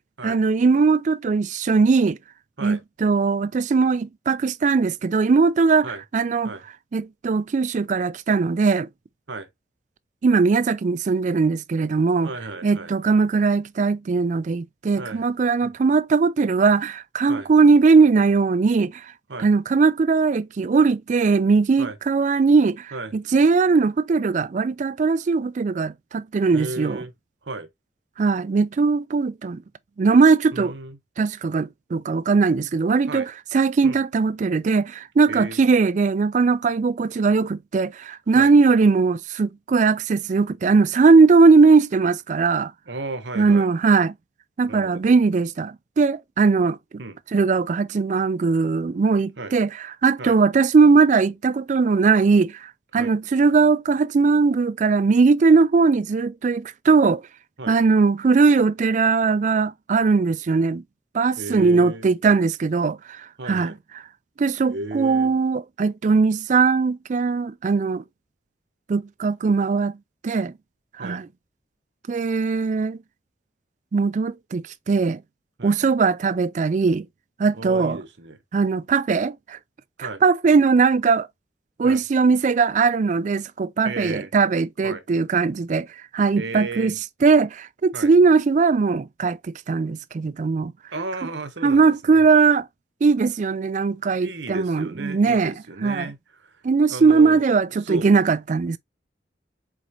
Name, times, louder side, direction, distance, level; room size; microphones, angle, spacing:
voice 1, 0.2-2.2 2.6-6.5 6.9-8.9 10.2-12.3 12.6-19.0 19.4-27.0 28.2-29.6 30.0-30.7 31.2-42.7 43.4-44.1 44.6-46.8 47.3-57.2 57.7-60.8 61.1-63.7 64.4-68.0 68.9-69.9 70.2-70.5 71.0-71.3 72.1-73.0 73.9-75.2 75.6-77.1 77.4-78.0 78.5-79.6 80.0-81.3 81.8-85.9 86.1-86.9 87.2-89.4 89.7-90.7 91.6-92.7 93.0-95.5 95.8-96.1 96.6-98.8, right 4 dB, 40° right, 0.3 m, -19 dB
voice 2, 12.2-12.9 15.0-15.2 15.6-15.7 17.3-17.5 19.3-19.5 21.8-22.0 22.9-23.1 26.5-27.1 27.4-27.7 30.5-31.0 33.1-33.3 33.8-34.0 35.3-35.6 38.3-38.5 42.9-43.7 44.7-45.2 47.0-47.2 49.4-49.5 50.2-50.4 53.0-53.1 57.6-57.8 61.4-62.1 63.4-63.8 64.7-65.3 71.0-71.2 75.6-75.7 77.5-78.4 80.0-80.2 81.8-82.0 83.8-84.3 84.8-85.0 86.3-87.0 87.9-88.1 90.9-92.2 94.2-96.5 96.9-97.4 97.8-98.1, right 2 dB, 75° right, 0.9 m, -34 dB
4.9 x 4.1 x 2.7 m
head